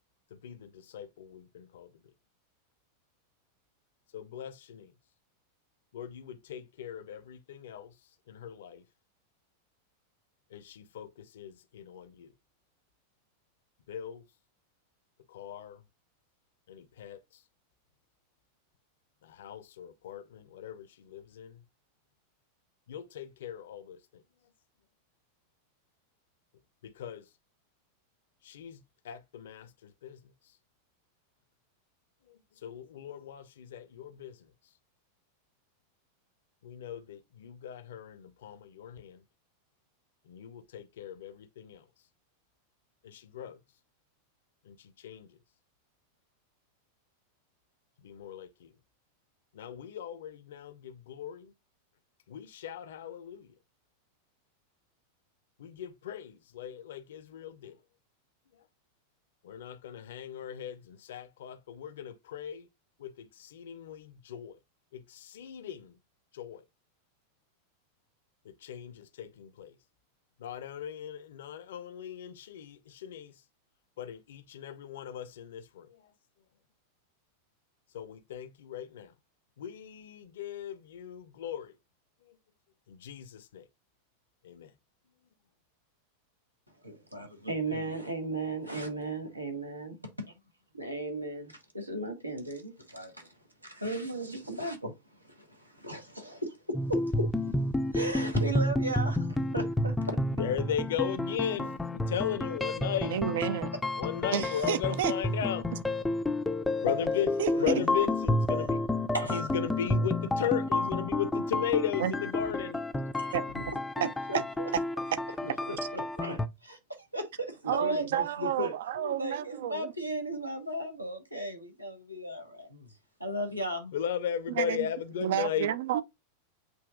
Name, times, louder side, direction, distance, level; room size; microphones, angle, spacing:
voice 1, 0.3-1.9 4.1-4.9 5.9-7.9 8.3-8.8 10.5-12.3 13.9-14.2 15.3-15.8 16.7-17.2 19.2-21.6 22.9-24.2 26.8-27.2 28.4-30.2 32.3-34.4 36.6-39.2 40.3-41.8 43.0-43.6 44.7-45.4 48.0-48.7 49.5-51.5 52.3-53.5 55.6-57.8 59.4-62.7 63.0-64.6 64.9-65.9 66.3-66.6 68.4-69.7 70.4-73.3 74.0-76.0 77.9-79.1 79.6-81.7 82.3-82.4 82.9-83.7 84.4-84.7 100.3-103.1 104.0-105.7 106.8-107.4 107.6-109.0 109.3-112.8 113.5-113.6 123.9-125.7, left 9 dB, 60° left, 0.6 m, -37 dB
voice 2, 86.8-90.0 90.7-93.3 93.6-94.9 95.3-96.6 96.9-97.2 97.5-97.6 97.9-100.2 107.5-107.9 109.1-109.4 113.1-113.3 114.0-114.7 115.4-122.9 123.2-123.9, right 1 dB, 85° right, 1.1 m, -36 dB
sound 1, 96.7-116.5, left 1 dB, 10° left, 0.4 m, -30 dB
voice 3, 103.1-103.7 104.3-105.1 107.4-107.7 112.0-112.1 113.3-113.7 114.0-114.1 117.7-119.9 124.5-124.9 125.2-126.0, right 10 dB, 55° right, 0.4 m, -31 dB
7.9 x 2.9 x 2.3 m
figure-of-eight pair, 90°, 0 cm